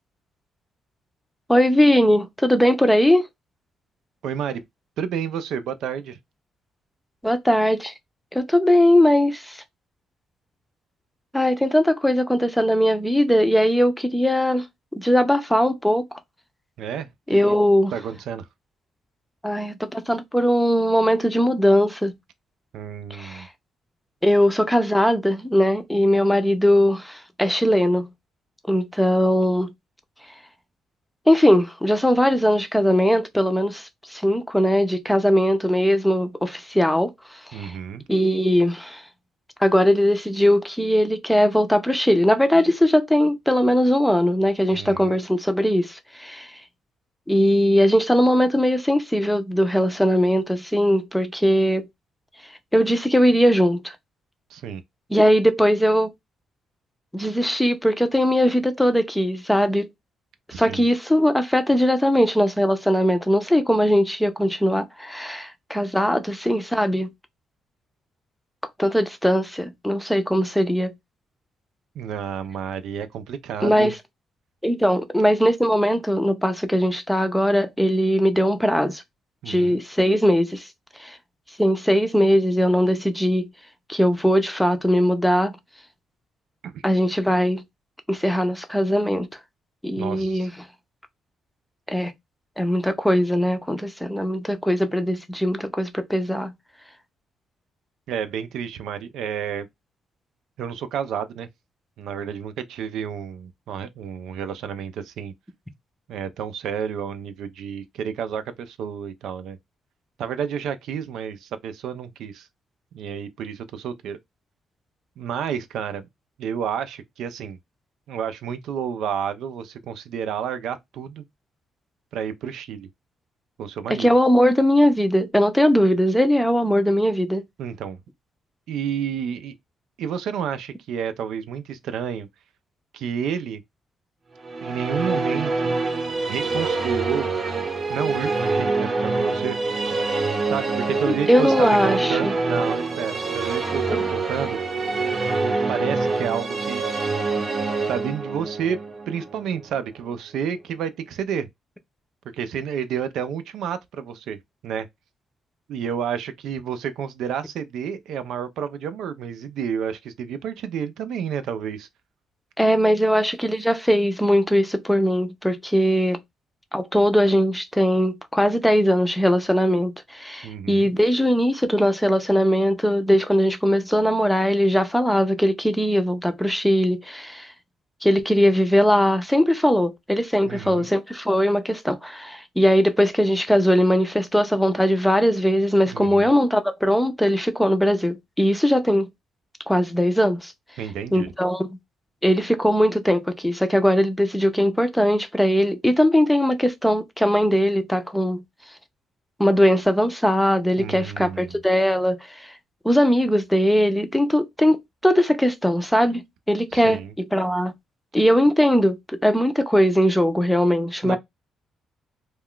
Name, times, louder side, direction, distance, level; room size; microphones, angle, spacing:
voice 1, 1.5-3.3 7.2-7.9 8.3-9.6 11.3-14.7 15.0-16.0 17.3-17.9 19.4-22.1 23.1-23.5 24.2-28.1 28.7-29.7 31.3-37.1 37.5-37.7 38.1-39.0 39.6-46.5 47.3-51.8 52.7-54.0 55.1-56.1 57.1-59.9 60.6-67.1 68.8-70.9 73.6-74.0 74.6-79.0 79.5-80.7 81.0-81.2 81.6-83.5 83.9-85.5 86.8-87.6 88.1-89.3 89.8-90.5 91.9-92.1 92.6-96.5 124.0-127.4 141.1-142.3 143.9-144.0 162.6-166.2 166.7-177.5 178.0-189.1 189.7-190.5 191.1-191.7 192.2-198.4 199.4-202.5 202.8-204.8 205.0-206.2 206.5-207.7 208.1-211.2, equal, 5° left, 0.5 m, -20 dB
voice 2, 4.2-4.6 5.0-6.2 16.8-17.5 17.9-18.5 22.7-23.5 37.5-38.0 44.7-45.1 54.5-54.8 60.5-60.9 72.0-73.9 79.4-79.8 86.6-86.8 90.0-90.5 98.1-99.7 100.6-101.5 102.0-105.3 106.1-109.6 110.2-112.5 112.9-114.2 115.2-116.1 116.4-117.6 118.1-121.2 122.1-122.9 123.6-124.1 127.6-128.0 128.7-129.5 130.0-132.3 132.9-133.6 134.6-135.7 136.3-137.3 137.9-139.6 140.5-144.6 145.7-146.8 147.9-148.8 149.1-151.5 152.3-154.4 154.6-154.9 155.7-161.9 170.4-170.9 180.5-180.9 185.9-186.3 190.8-191.3 200.8-201.6 206.7-207.1 211.0-211.2, right 8 dB, 80° right, 0.4 m, -30 dB
Musical instrument, 134.4-149.9, right 3 dB, 35° right, 0.8 m, -25 dB
2.3 x 2.2 x 3.5 m
cardioid pair, 90°, 0 cm